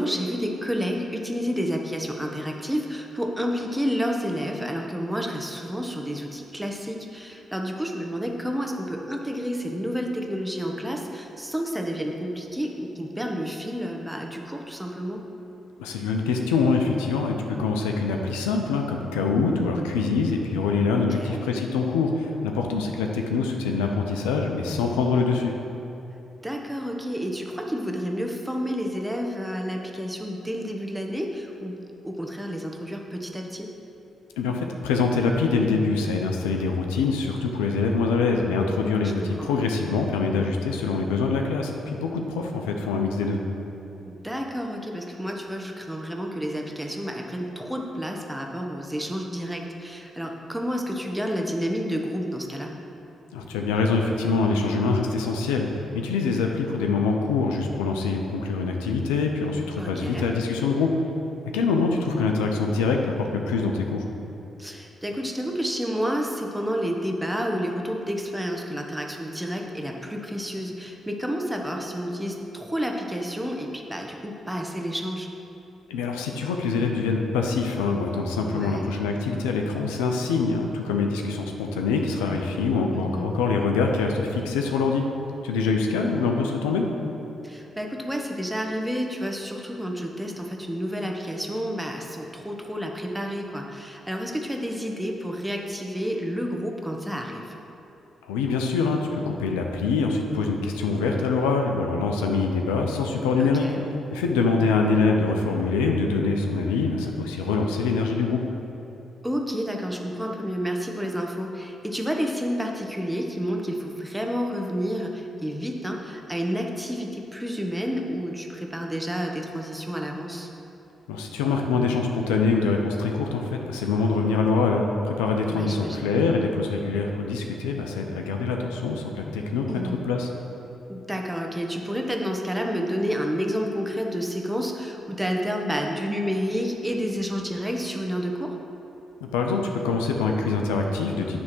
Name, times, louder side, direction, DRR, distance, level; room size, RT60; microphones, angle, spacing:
voice 1, 0.0-15.2 20.9-21.4 26.4-31.8 32.0-33.7 39.0-39.5 44.1-52.7 59.8-60.3 64.6-75.3 78.4-78.8 82.9-83.3 87.4-97.5 103.4-103.8 109.2-120.5 125.5-126.1 129.7-130.0 130.9-138.6, equal, 10° right, 1 dB, 1.2 m, -30 dB
voice 2, 15.8-25.5 34.4-43.4 53.3-60.9 61.5-64.0 75.9-85.0 85.4-86.9 98.2-103.7 104.1-108.4 121.1-130.3 139.2-141.4, left 4 dB, 90° left, 3 dB, 0.5 m, -24 dB
9.6 x 3.6 x 6.0 m, 2.9 s
hypercardioid pair, 45°, 0 cm